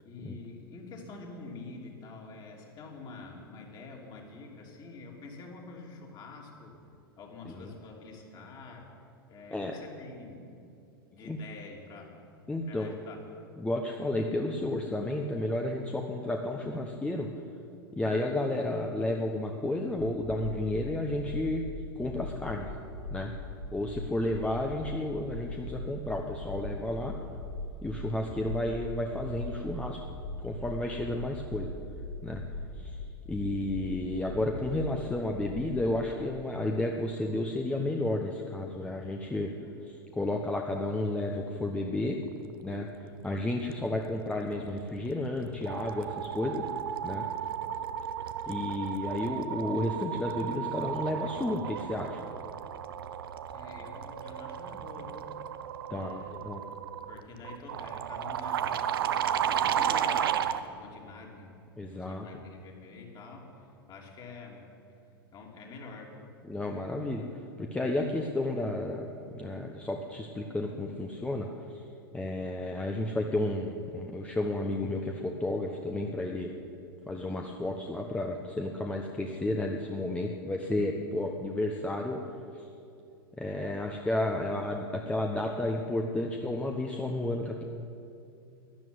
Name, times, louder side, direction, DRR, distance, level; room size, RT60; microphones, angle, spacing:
voice 1, 0.0-6.8 7.2-8.9 9.3-10.5 11.1-12.2 12.7-13.2 53.5-55.4 55.9-56.3 57.1-61.5 62.0-64.7 65.3-66.3, left 3 dB, 35° left, 0 dB, 3.3 m, -47 dB
voice 2, 12.5-13.0 13.6-17.3 18.0-21.7 22.0-22.7 23.1-23.3 23.7-27.1 27.8-30.0 30.4-31.7 32.2-32.4 32.8-33.0 33.3-39.5 39.8-42.2 42.6-42.9 43.2-46.7 47.0-47.2 48.5-52.2 55.9-56.6 61.8-62.2 66.5-67.2 67.6-69.1 69.3-71.5 71.7-71.8 72.1-76.5 77.1-82.2 83.4-87.6, left 1 dB, 10° left, 2 dB, 1.2 m, -32 dB
sound 1, 20.0-35.8, left 2 dB, 75° left, 2.6 m, -40 dB
sound 2, 44.8-45.1 45.4-60.6, right 9 dB, 70° right, 0.8 m, -33 dB
13.0 x 10.5 x 9.7 m, 2.6 s
hypercardioid pair, 95°, 12 cm